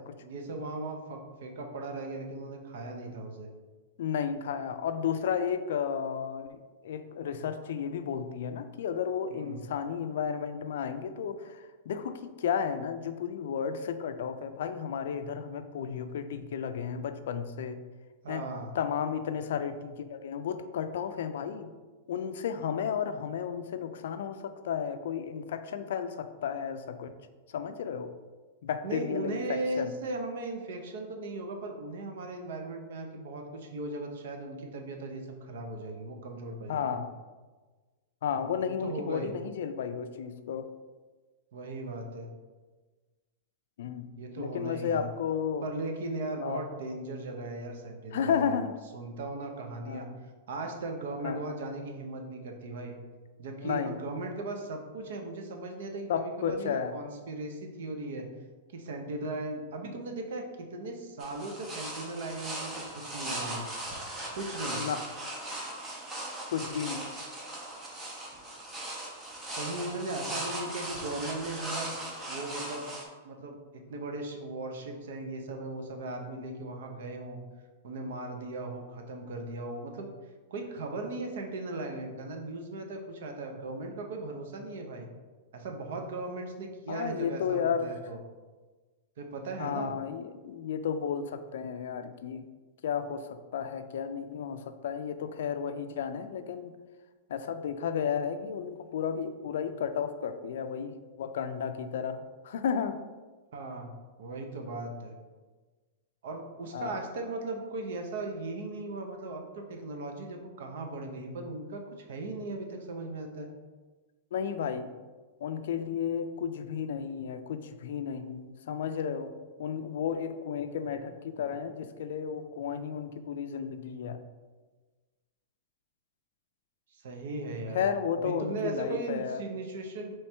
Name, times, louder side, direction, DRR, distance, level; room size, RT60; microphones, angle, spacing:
voice 1, 0.2-3.5 9.3-9.6 18.2-18.7 28.8-37.0 38.7-39.3 41.5-42.3 44.2-45.1 45.6-48.6 48.9-50.1 50.5-52.9 53.4-58.2 58.7-60.4 60.7-63.7 64.3-64.8 69.5-71.9 72.3-72.9 73.2-73.6 73.9-77.4 77.8-80.1 80.5-85.1 85.5-88.2 89.2-89.9 103.5-103.9 104.2-105.1 106.2-113.5 126.9-127.9 128.1-130.1, right 2 dB, 60° right, 3 dB, 0.6 m, -37 dB
voice 2, 4.0-17.8 18.3-18.4 18.8-21.7 22.1-27.1 27.5-28.1 28.6-29.9 36.7-37.1 38.2-40.7 43.8-44.1 44.4-45.6 46.4-46.6 48.1-48.7 49.8-50.2 51.2-51.4 53.6-53.9 56.1-56.9 64.8-65.0 66.5-67.1 86.9-87.9 89.6-92.5 92.8-96.7 97.3-103.0 106.7-107.0 114.3-114.9 115.4-119.3 119.6-124.2 127.7-129.4, left 7 dB, 60° left, 10 dB, 0.3 m, -33 dB
sound 1, 61.2-73.0, right 1 dB, 10° right, 0.6 m, -38 dB
3.3 x 3.0 x 4.4 m, 1.3 s
supercardioid pair, 175°, 0 cm